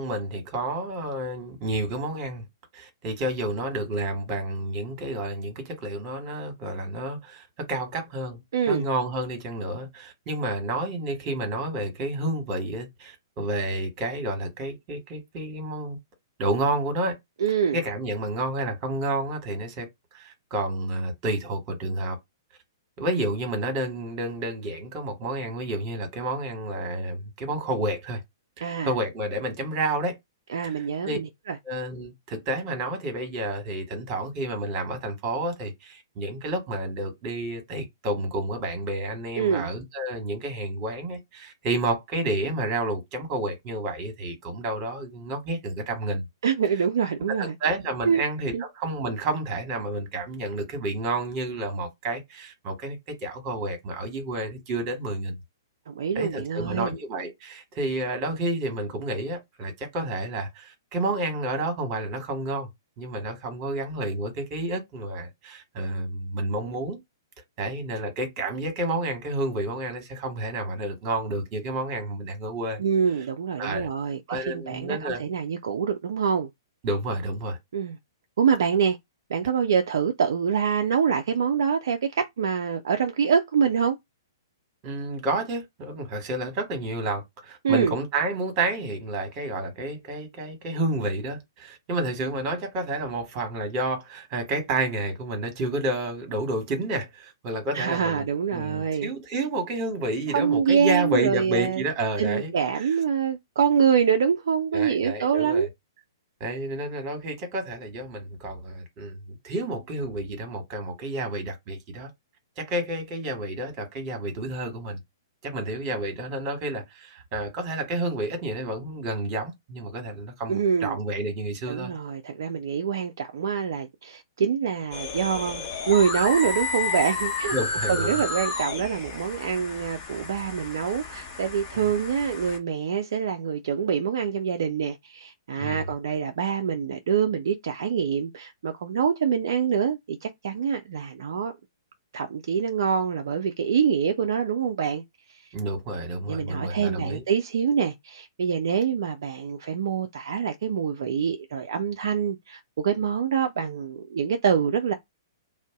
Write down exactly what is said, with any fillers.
Mình thì có, ơ, nhiều cái món ăn, thì cho dù nó được làm bằng những cái, gọi là, những cái chất liệu nó nó, gọi là, nó nó cao cấp hơn, nó Ừm. ngon hơn đi chăng nữa, nhưng mà nói ni khi mà nói về cái hương vị á, về cái, gọi là, cái cái cái cái món độ ngon của nó á, Ừm. cái cảm nhận mà ngon hay là không ngon á thì nó sẽ còn, à, tùy thuộc vào trường hợp. Ví dụ như mình nói đơn đơn đơn giản có một món ăn, ví dụ như là cái món ăn là cái món kho quẹt thôi, kho À. quẹt mà để mình chấm rau đấy. À, mình nhớ, Thì, mình hiểu rồi. ờ, thực tế mà nói thì bây giờ thì thỉnh thoảng khi mà mình làm ở thành phố á, thì những cái lúc mà được đi tiệc tùng cùng với bạn bè anh em Ừm. ở, ơ, những cái hàng quán á, thì một cái đĩa mà rau luộc chấm kho quẹt như vậy thì cũng đâu đó ngót nghét được cả trăm nghìn. Đúng rồi, đúng Mà thực rồi. tế là mình ăn thì nó không mình không thể nào mà mình cảm nhận được cái vị ngon như là một cái một cái cái chảo kho quẹt mà ở dưới quê nó chưa đến mười nghìn. Đồng ý Đấy, luôn thực bạn sự mà nói ơi. như vậy. Thì, à, đôi khi thì mình cũng nghĩ á là chắc có thể là cái món ăn ở đó không phải là nó không ngon, nhưng mà nó không có gắn liền với cái ký ức mà, ờ, mình mong muốn. Đấy, nên là cái cảm giác cái món ăn, cái hương vị món ăn nó sẽ không thể nào mà nó được ngon được như cái món ăn mà mình ăn ở quê. Ừm, đúng rồi, đúng À, rồi, cái phiên bản đó nên không là thể nào như cũ được, đúng hông? Đúng rồi, đúng rồi. Ừm. Ủa, mà bạn nè, bạn có bao giờ thử tự la nấu lại cái món đó theo cái cách mà ở trong ký ức của mình hông? Ừm, có chứ, ưm, thật sự là rất là nhiều lần. Mình Ừm. cũng tái muốn tái hiện lại cái, gọi là, cái cái cái cái hương vị đó. Nhưng mà thực sự mà nói chắc có thể là một phần là do, à, cái tay nghề của mình nó chưa có đơ đủ độ chín nè, hoặc là có thể là mình, Đúng ừm, rồi. thiếu thiếu một cái hương vị gì đó, một Không cái gia gian vị đặc rồi, biệt ờ, gì đó. Ờ, tình đấy. cảm, ơ, con người nữa, đúng hông? Có nhiều Đấy, yếu đấy, tố đúng lắm. rồi. Đấy, cho nên là đôi khi chắc có thể là do mình còn, à, ừm, thiếu một cái hương vị gì đó, một c một cái gia vị đặc biệt gì đó. Chắc cái cái cái gia vị đó là cái gia vị tuổi thơ của mình, chắc mình thiếu cái gia vị đó nên đôi khi là, à, có thể là cái hương vị ít nhiều nó vẫn gần giống, nhưng mà có thể là nó không Ừm. trọn vẹn được như ngày xưa Đúng thôi. rồi, thật ra mình nghĩ quan trọng á là chính là do người nấu nữa, đúng hông bạn? Đúng Một rồi, phần rất đúng là rồi. quan trọng đó là một món ăn, a, của ba mình nấu, tại vì Ừm. thường á, người mẹ sẽ là người chuẩn bị món ăn trong gia đình nè, à, Ừm. còn đây là ba mình là đưa mình đi trải nghiệm, mà còn nấu cho mình ăn nữa thì chắc chắn á là nó thậm chí nó ngon là bởi vì cái ý nghĩa của nó, đúng hông bạn? Đúng rồi, đúng Vậy rồi, mình mình hỏi hoàn toàn thêm đồng bạn ý. tí xíu nè, bây giờ nếu như mà bạn phải mô tả lại cái mùi vị, rồi âm thanh của cái món đó bằng những cái từ rất là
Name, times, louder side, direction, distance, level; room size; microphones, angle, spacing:
voice 1, 0.0-2.4 2.7-8.4 8.7-16.0 16.4-17.2 17.7-19.9 20.1-22.2 23.0-28.2 28.6-30.2 30.7-31.2 31.6-46.2 47.3-55.4 56.1-62.7 63.0-67.0 67.6-72.8 73.6-73.9 74.3-75.2 76.8-77.6 84.8-98.3 98.5-102.5 102.8-102.9 104.7-105.7 106.4-112.1 112.6-115.0 115.4-121.9 127.5-128.1 131.7-131.9 135.6-135.8 145.5-147.2, right 1 dB, 30° right, 1.1 m, -30 dB
voice 2, 8.5-8.9 17.4-17.8 28.6-28.9 30.5-31.6 39.3-39.7 46.4-47.6 48.0-48.2 48.5-48.6 55.9-56.9 72.8-76.5 77.7-78.0 78.4-79.0 79.3-84.0 87.6-87.9 97.7-99.1 100.3-101.8 102.2-105.7 120.5-121.0 121.7-127.6 127.9-141.5 142.1-145.0 145.3-145.4 146.3-154.9, right 7 dB, 60° right, 0.3 m, -25 dB
sound 1, 124.9-132.6, left 4 dB, 35° left, 1.0 m, -32 dB
2.5 x 2.0 x 3.3 m
figure-of-eight pair, 115°, 2 cm